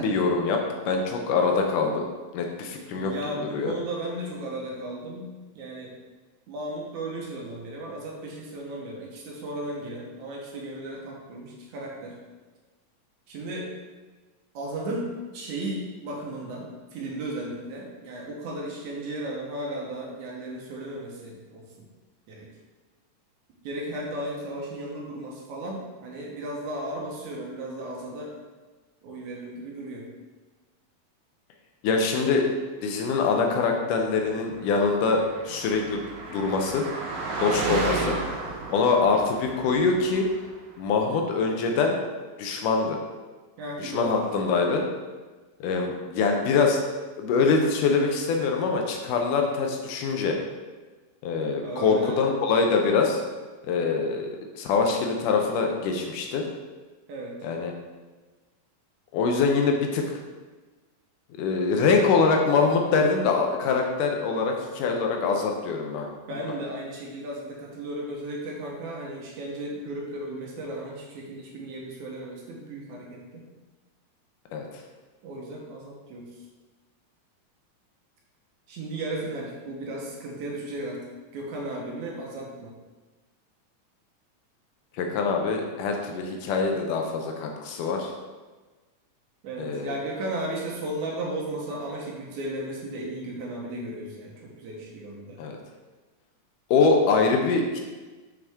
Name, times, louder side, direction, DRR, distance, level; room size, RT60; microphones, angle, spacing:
voice 1, 0.0-2.1 2.3-3.1 3.5-3.7 31.8-32.5 32.8-36.0 36.3-36.9 37.4-38.2 38.7-40.3 40.8-42.0 42.4-43.0 43.8-44.8 45.6-46.8 47.2-50.4 51.2-53.2 53.6-54.3 54.6-56.4 57.4-57.7 59.1-60.1 61.4-66.1 74.5-74.7 85.0-88.1 89.6-89.9 95.4-95.6 96.7-97.8, left 4 dB, 75° left, 2 dB, 2.2 m, -24 dB
voice 2, 2.9-5.9 6.5-12.2 13.3-13.7 14.5-21.9 22.3-22.5 23.6-28.3 29.0-30.1 43.6-44.2 51.6-52.3 57.1-57.4 66.3-73.5 75.2-76.3 78.7-81.1 81.3-82.7 89.4-95.4, right 1 dB, 70° right, -2 dB, 2.3 m, -35 dB
Car passing by, 34.6-40.6, right 3 dB, 90° right, 2.6 m, -33 dB
6.5 x 6.1 x 3.5 m, 1.3 s
omnidirectional pair, 3.9 m